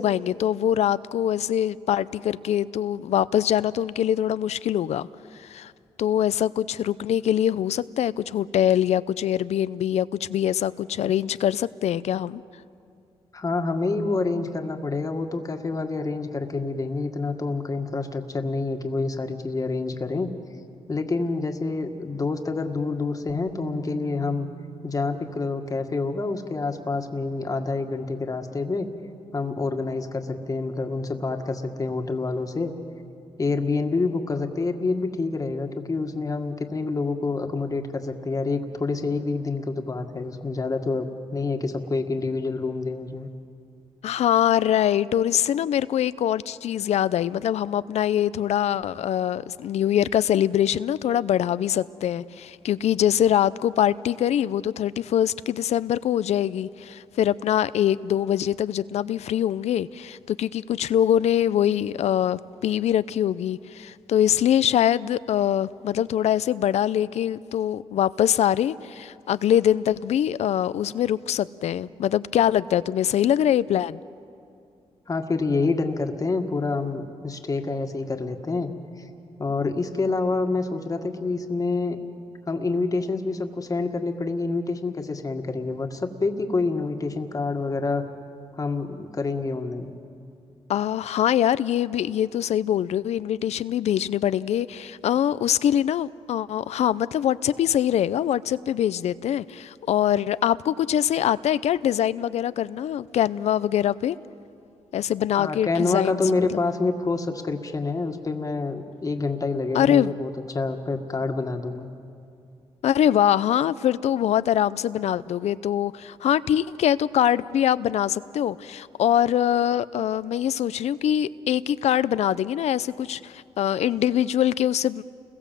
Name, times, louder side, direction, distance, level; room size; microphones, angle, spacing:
voice 1, 0.0-5.1 5.4-5.7 6.0-12.4 44.0-74.0 90.7-104.2 104.9-106.2 106.5-106.6 109.7-110.1 112.8-125.0, left 10 dB, 80° left, 0.5 m, -23 dB
voice 2, 13.3-20.3 20.9-24.5 24.8-28.9 29.3-32.7 33.4-43.3 75.1-78.7 79.4-82.0 82.5-88.0 88.5-89.9 105.4-111.9, left 3 dB, 30° left, 1.8 m, -27 dB
Bass guitar, 23.3-27.2 28.4-28.5, right 3 dB, 65° right, 2.6 m, -42 dB
29.5 x 21.5 x 7.6 m
cardioid pair, 100°, 11 cm